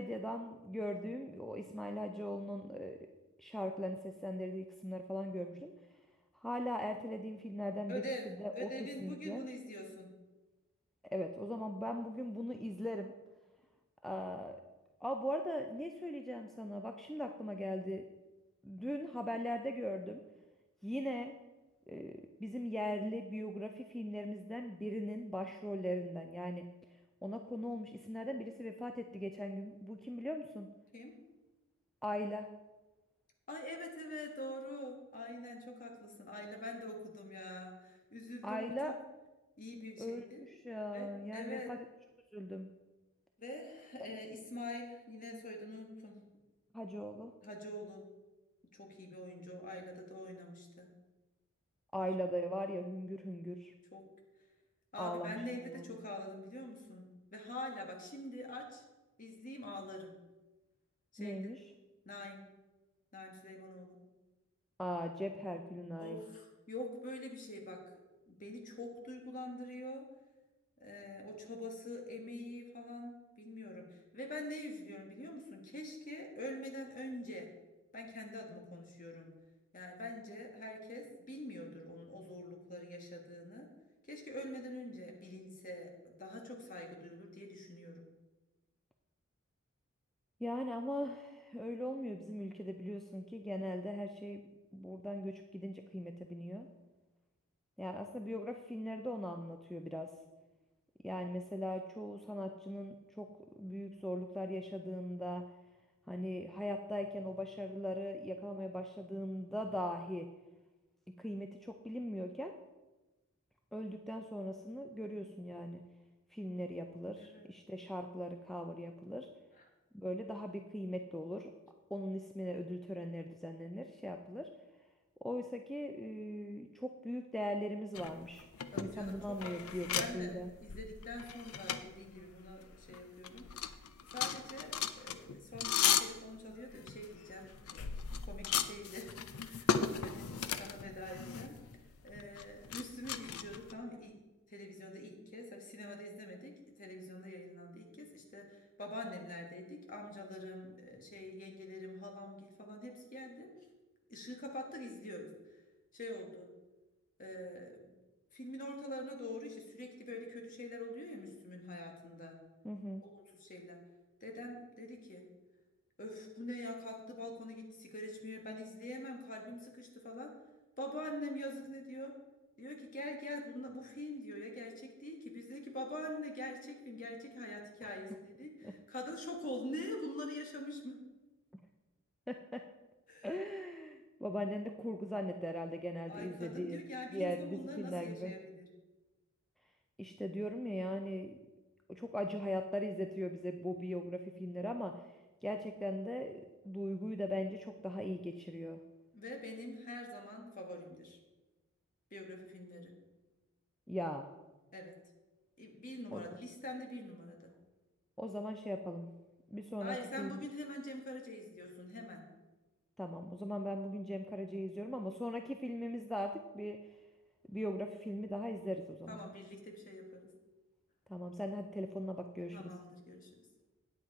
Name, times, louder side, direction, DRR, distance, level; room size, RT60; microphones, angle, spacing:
voice 1, 0.0-3.0 3.4-5.7 6.4-8.7 9.0-9.4 11.1-13.1 14.0-14.6 15.0-18.0 18.6-20.2 20.8-21.3 21.9-26.6 27.2-30.7 32.0-32.5 38.4-39.0 40.0-41.8 42.3-42.7 46.7-47.3 51.9-53.7 55.0-55.4 55.7-56.0 61.2-61.6 64.8-66.2 90.4-94.4 94.7-96.7 97.8-100.1 101.0-103.3 103.6-105.4 106.1-110.3 111.2-112.5 113.7-115.8 116.3-119.3 119.9-121.5 121.9-124.5 125.2-128.4 128.8-130.5 162.6-163.0 177.8-177.9 178.6-178.7 182.3-182.6 183.2-186.8 187.1-188.3 190.0-191.4 191.9-194.9 195.4-198.8 203.9-204.3 206.1-206.3 208.2-209.1 209.5-210.4 213.0-216.8 217.5-219.2 221.1-222.7, equal, ahead, 3 dB, 0.4 m, -40 dB
voice 2, 7.9-10.1 30.9-31.2 33.5-38.9 39.6-40.4 40.9-41.7 43.4-46.2 47.4-48.1 48.7-50.9 51.9-52.1 53.9-54.1 54.9-58.8 59.2-60.2 61.1-61.4 62.0-62.5 63.1-64.0 66.0-67.8 68.3-70.1 70.8-77.5 77.9-79.3 79.7-83.7 84.1-88.0 117.2-117.5 119.6-119.7 128.7-129.1 129.4-129.5 129.9-133.4 134.1-139.1 139.4-141.5 142.0-144.2 144.5-153.5 154.1-155.3 155.9-156.5 157.2-157.9 158.3-162.4 163.0-163.8 164.2-165.2 166.0-170.3 170.8-172.1 172.6-181.0 183.1-183.3 186.1-188.7 199.1-201.2 202.1-202.9 204.7-204.9 205.6-207.5 209.8-212.3 219.1-220.3 222.5-223.3, left 1 dB, 40° left, 2 dB, 1.6 m, -45 dB
letting wooden beads fall down metal bars (a baby toy), 127.9-133.0 133.2-143.7, left 8 dB, 85° left, 0.6 m, -37 dB
9.3 x 8.1 x 4.8 m, 1.1 s
head